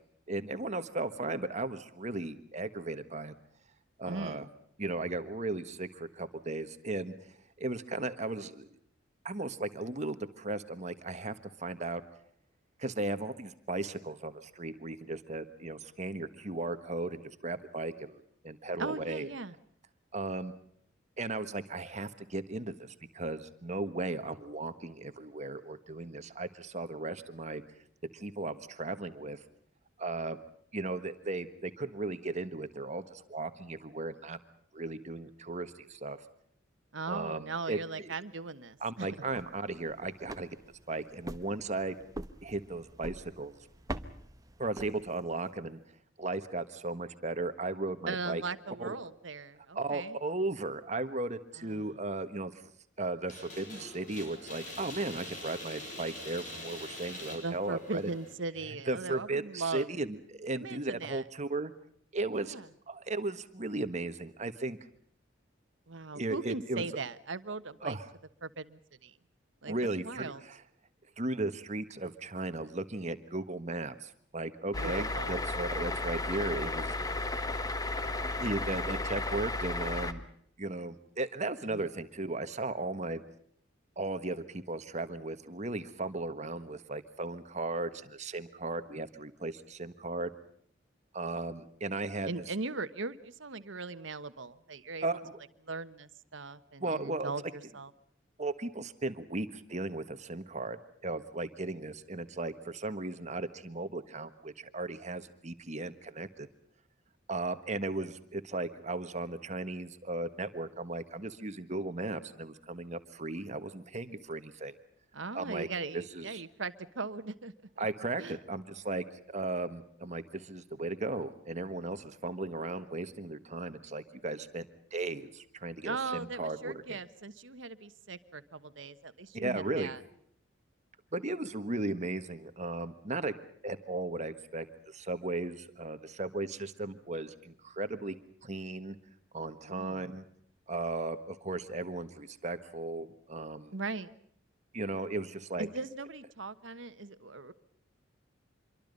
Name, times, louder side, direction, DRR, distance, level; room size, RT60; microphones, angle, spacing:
voice 1, 0.3-3.3 4.0-4.5 4.8-7.1 7.6-8.7 9.2-12.0 12.8-19.3 20.1-20.5 21.2-27.6 28.1-29.4 30.0-30.4 30.7-34.4 34.7-36.2 37.1-38.1 38.8-40.5 40.9-42.0 42.4-43.5 44.6-45.8 46.2-48.4 48.8-49.0 49.7-52.6 53.0-58.1 58.9-61.7 62.1-62.6 62.9-64.8 66.1-66.8 67.8-68.1 69.7-70.6 71.2-76.9 78.4-80.2 80.6-83.2 84.0-90.3 91.1-92.3 95.0-95.3 96.8-97.3 98.4-106.5 107.3-114.8 115.3-115.7 115.9-116.4 117.8-124.7 124.9-126.7 129.3-129.9 131.1-133.4 133.6-138.1 138.4-138.9 139.3-140.2 140.7-143.7 144.7-145.7, right 2 dB, 35° right, 11 dB, 1.5 m, -36 dB
voice 2, 4.1-4.5 18.8-19.5 36.9-39.1 48.1-50.2 51.6-51.9 57.3-59.9 60.5-61.2 62.3-62.7 65.9-68.0 68.4-69.1 69.6-70.4 74.7-75.4 81.6-81.9 92.3-95.1 95.6-97.9 115.1-117.5 118.2-118.4 125.8-130.0 139.6-140.1 143.7-144.1 145.6-147.5, right 3 dB, 80° right, 13 dB, 1.3 m, -39 dB
sound 1, 39.2-45.5, right 1 dB, 20° right, 1.0 m, -45 dB
sound 2, 53.3-58.3, left 1 dB, 40° left, 7.8 m, -44 dB
sound 3, 74.7-80.1, left 2 dB, 20° left, 1.3 m, -34 dB
26.5 x 23.5 x 5.4 m, 0.64 s
head